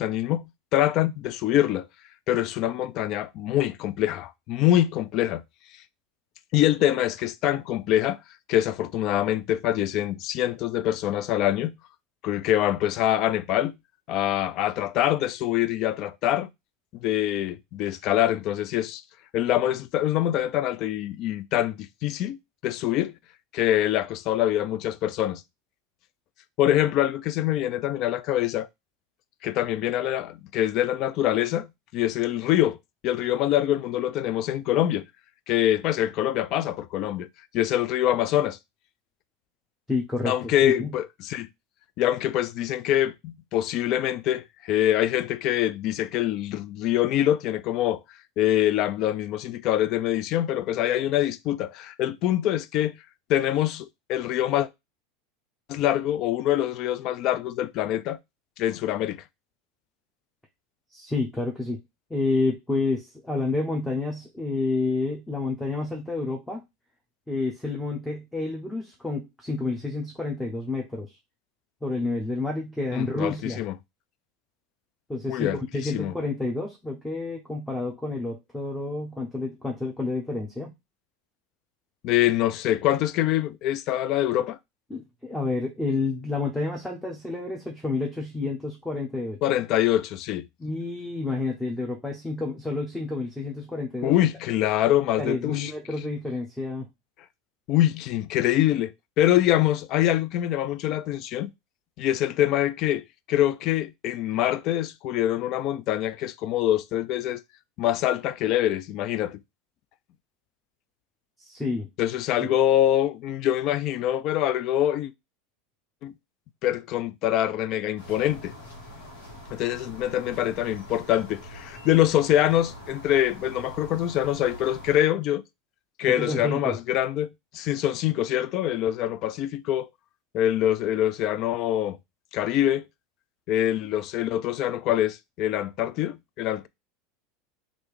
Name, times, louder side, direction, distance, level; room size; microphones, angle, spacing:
voice 1, 0.0-1.9 2.3-5.4 6.5-8.2 8.5-11.7 12.2-13.8 14.1-16.5 16.9-19.0 19.3-23.1 23.5-25.4 26.6-28.7 29.4-31.7 31.9-32.8 33.0-35.1 35.5-37.3 37.5-38.6 40.2-41.5 42.0-48.0 48.4-52.9 53.3-54.7 55.7-58.2 58.6-59.2 72.9-73.8 75.3-76.1 82.0-84.6 89.4-90.5 94.0-95.7 97.7-101.5 102.0-107.4 107.8-109.4 112.0-115.1 116.0-116.1 116.6-118.5 119.5-125.4 126.0-129.9 130.3-132.0 132.3-132.9 133.5-136.7, left 12 dB, 50° left, 0.3 m, -24 dB
voice 2, 39.9-40.3 40.6-40.9 60.9-61.8 62.1-66.6 67.3-71.2 71.8-73.6 75.1-80.7 84.9-89.4 90.6-94.1 95.2-96.9 111.4-111.9 112.4-112.5 126.1-126.8, left 3 dB, 5° left, 0.7 m, -29 dB
sound 1, 118.0-125.0, equal, 80° left, 1.4 m, -44 dB
3.1 x 2.6 x 3.2 m
hypercardioid pair, 90°, 0 cm